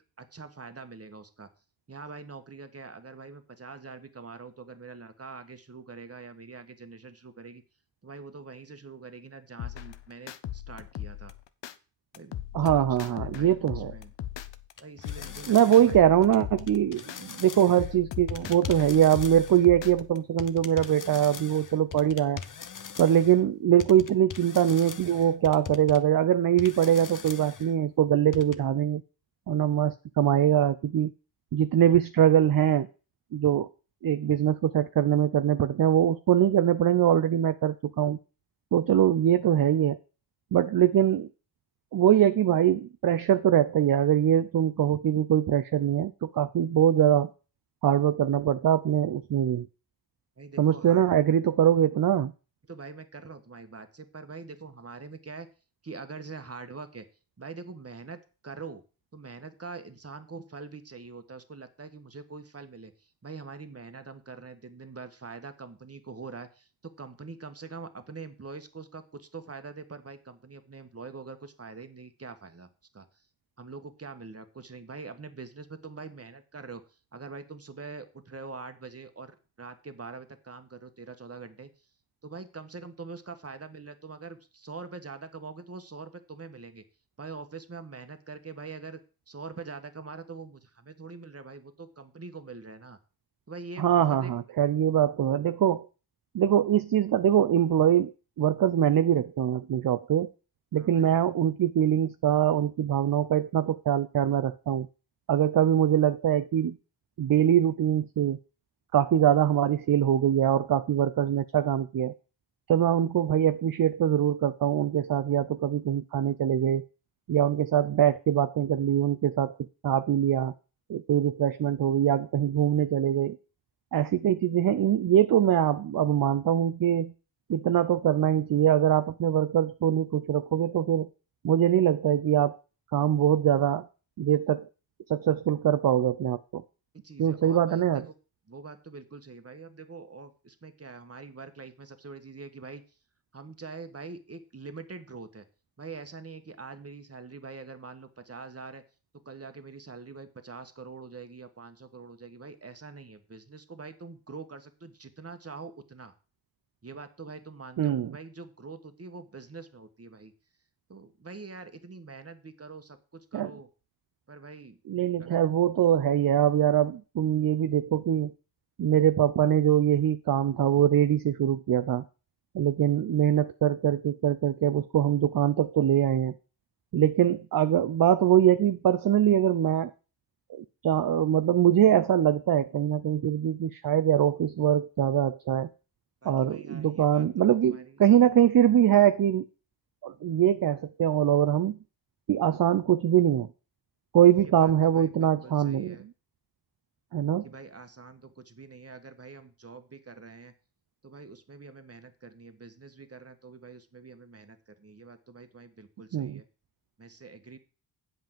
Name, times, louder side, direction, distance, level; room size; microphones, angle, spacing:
voice 1, 0.0-1.5 1.9-7.6 8.0-11.3 12.1-14.1 14.8-16.0 50.4-51.1 52.7-55.5 55.8-57.1 57.4-58.8 59.1-72.7 72.9-73.3 73.6-81.9 82.2-86.8 87.2-89.0 89.3-93.0 93.5-94.3 100.7-101.2 136.9-138.0 138.5-142.8 143.3-145.4 145.8-148.8 149.2-156.1 156.8-160.3 160.9-163.7 164.3-164.8 165.2-165.5 186.2-188.0 194.3-196.1 197.4-200.5 201.0-206.5 207.0-207.6, right 4 dB, 35° right, 1.3 m, -44 dB
sound 1, 9.6-11.7 12.1-14.7 15.0-17.2 17.6-20.2, left 12 dB, 85° left, 0.7 m, -39 dB
voice 2, 12.5-13.9 15.5-22.4 23.0-29.0 29.5-31.1 31.5-32.9 33.3-33.7 34.0-38.2 38.7-40.0 40.5-41.3 41.9-47.3 47.8-49.7 50.6-52.3 93.8-95.9 96.3-98.1 98.4-100.3 100.7-104.9 105.3-106.8 107.2-108.4 108.9-112.1 112.7-116.8 117.3-119.6 119.8-120.5 120.9-123.4 123.9-127.1 127.5-131.1 131.4-132.6 132.9-133.9 134.2-134.6 135.1-136.6 137.2-138.0 157.8-158.1 163.3-163.5 164.9-168.3 168.8-172.0 172.5-176.3 176.9-179.9 180.6-185.7 186.3-189.5 190.0-191.8 192.3-193.5 194.1-196.0 197.1-197.5 206.1-206.4, right 10 dB, 50° right, 0.6 m, -23 dB
sound 2, 14.8-18.0 18.3-19.7 20.4-23.4 23.8-26.0 26.6-27.7 28.3-28.6, left 6 dB, 45° left, 0.9 m, -42 dB
7.7 x 5.4 x 7.5 m
cardioid pair, 50°, 43 cm